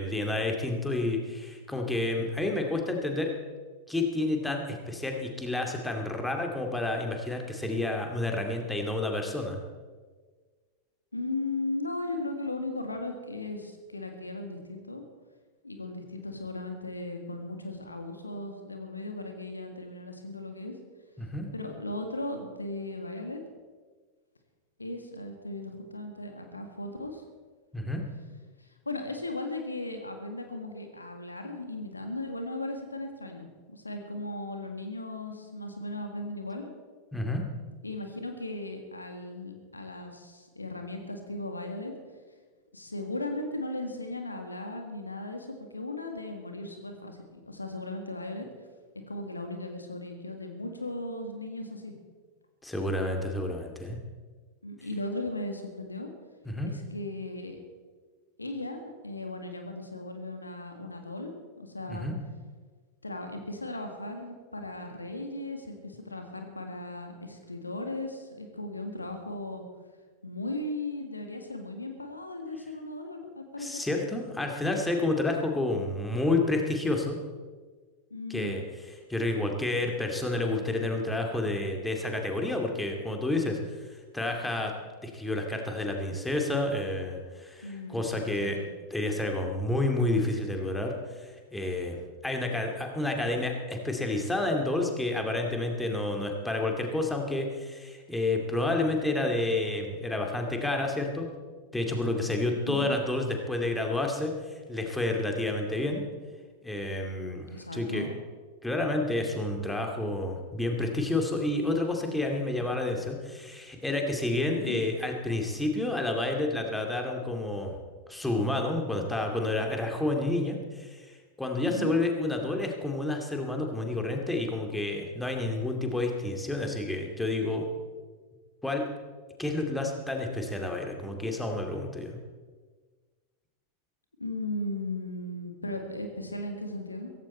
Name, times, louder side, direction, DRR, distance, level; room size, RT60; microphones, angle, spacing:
voice 1, 0.0-3.3 3.9-9.6 21.2-21.5 27.7-28.0 37.1-37.4 52.6-54.0 56.4-56.7 61.9-62.2 73.6-77.2 78.3-78.6 78.9-83.9 84.1-84.7 85.0-88.6 88.9-92.0 92.2-101.3 101.7-106.0 106.6-108.1 108.6-117.8 118.1-127.7 128.6-128.8 129.4-132.2, left 2 dB, 5° left, 2 dB, 2.4 m, -30 dB
voice 2, 11.1-15.0 15.6-20.7 21.5-23.4 24.8-27.2 28.6-36.8 37.8-41.9 42.7-48.5 49.1-51.9 54.6-56.1 56.7-57.6 58.4-62.1 63.0-69.6 70.2-73.9 78.1-78.6 87.6-88.1 88.4-88.7 102.6-103.0 107.5-108.1 114.5-114.8 121.6-121.9 134.2-137.1, left 2 dB, 80° left, 5 dB, 1.8 m, -37 dB
16.5 x 15.5 x 4.4 m, 1.4 s
figure-of-eight pair, 90°, 0 cm